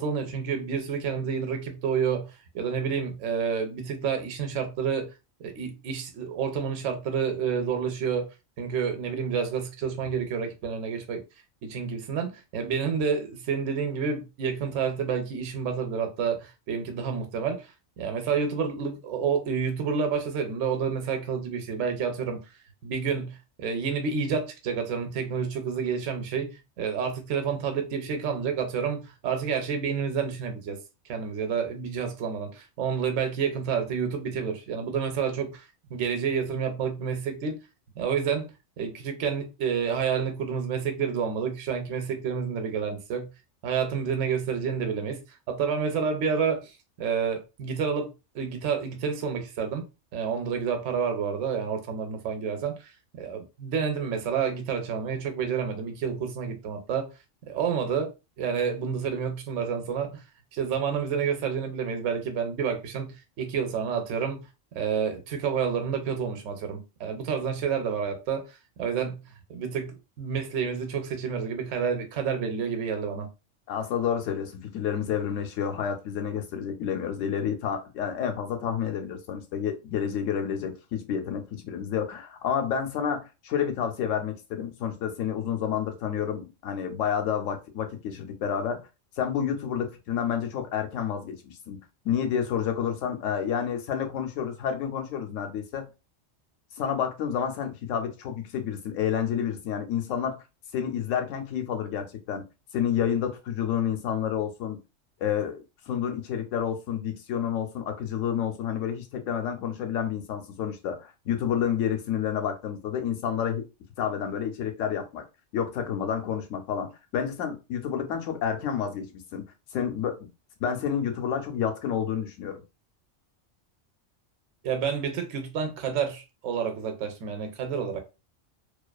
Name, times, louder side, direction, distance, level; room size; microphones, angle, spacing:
voice 1, 0.0-5.1 5.4-8.3 8.6-11.2 11.6-17.7 18.0-22.4 22.8-30.8 31.1-37.6 38.0-43.3 43.6-49.9 50.1-52.9 53.2-57.1 57.5-58.1 58.4-60.1 60.5-64.4 64.7-69.2 69.5-73.3 124.6-128.0, right 6 dB, 75° right, 0.9 m, -29 dB
voice 2, 73.7-88.9 89.2-95.9 96.8-100.4 100.7-102.5 102.7-104.8 105.2-113.7 114.0-115.2 115.5-120.3 120.6-122.6, left 8 dB, 85° left, 0.9 m, -29 dB
2.4 x 2.4 x 2.2 m
omnidirectional pair, 1.3 m